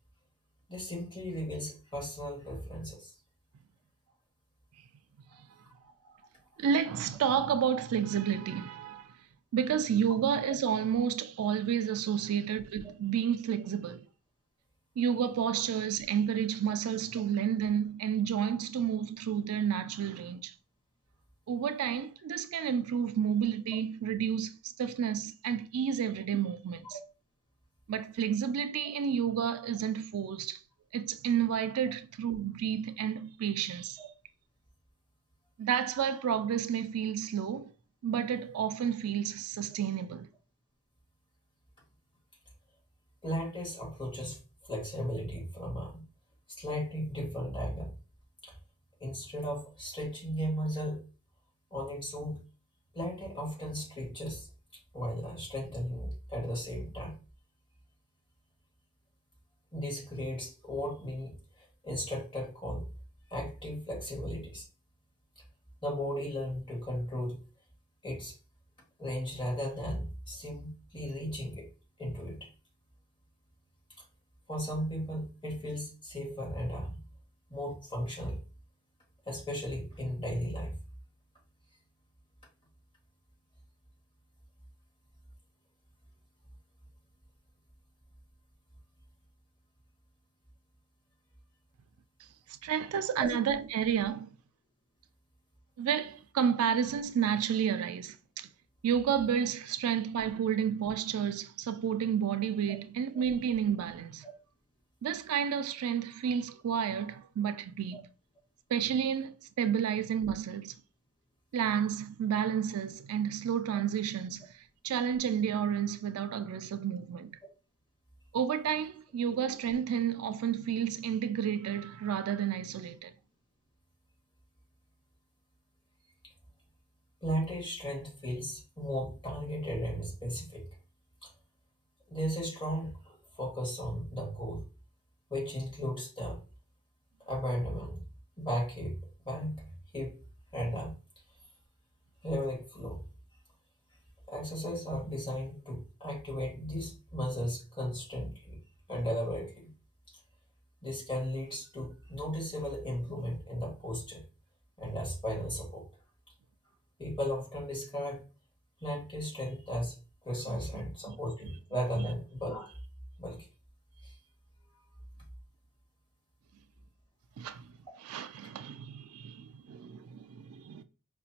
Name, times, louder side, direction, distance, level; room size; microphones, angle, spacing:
voice 1, 0.7-3.1 5.3-5.4 5.7-6.1 26.9-27.0 34.0-34.1 43.2-44.4 44.7-46.0 46.6-47.9 48.4-48.5 49.0-51.0 51.7-52.4 52.9-54.5 54.9-57.1 59.7-62.8 63.3-64.6 65.8-67.4 68.0-68.4 69.0-71.7 72.0-72.5 74.5-77.0 77.5-78.4 79.3-80.8 93.2-93.3 103.1-103.2 127.2-130.7 131.2-131.3 132.1-134.6 135.3-136.4 137.3-138.0 138.4-139.0 139.2-139.6 139.9-140.2 140.5-140.9 142.2-143.0 144.3-148.6 148.9-149.7 150.8-154.2 154.8-155.8 157.0-158.2 158.8-160.0 160.2-162.7 163.2-163.5 164.0-164.1, equal, 20° left, 1.6 m, -36 dB
voice 2, 6.6-9.1 9.5-14.1 15.0-20.5 21.5-27.0 27.9-30.6 30.9-34.0 35.6-37.7 38.0-40.3 92.5-94.3 95.8-98.5 98.8-104.2 105.0-108.1 108.7-110.8 111.5-114.5 114.8-117.4 118.3-123.1 160.5-161.2 167.4-167.7 168.0-170.8, right 8 dB, 75° right, 0.3 m, -31 dB
5.0 x 2.2 x 2.8 m
head